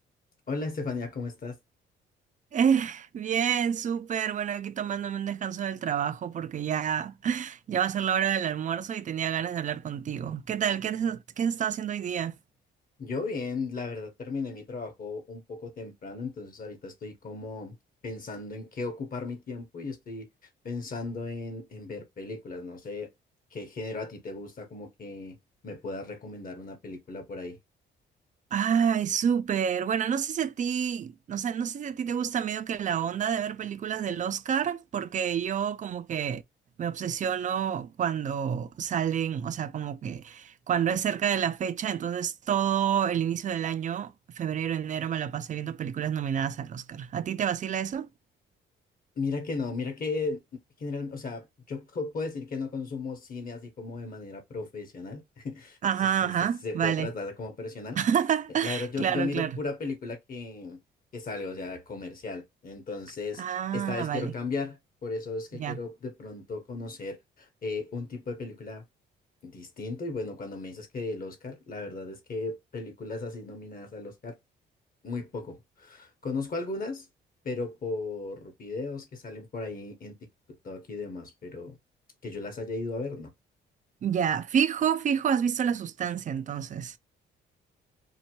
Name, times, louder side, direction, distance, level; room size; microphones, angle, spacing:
voice 1, 0.5-1.6 13.0-17.7 18.0-20.3 20.6-23.1 23.5-25.4 25.6-27.6 49.2-58.0 58.6-60.8 61.1-68.8 69.4-74.3 75.0-77.1 77.4-80.2 80.6-81.8 82.2-83.3, left 3 dB, 45° left, 1.0 m, -36 dB
voice 2, 2.5-12.3 28.5-36.4 36.8-48.1 55.8-57.1 58.0-59.6 63.4-64.3 65.5-65.8 84.0-87.0, right 8 dB, 40° right, 0.4 m, -28 dB
2.8 x 2.1 x 2.9 m
cardioid pair, 90°, 20 cm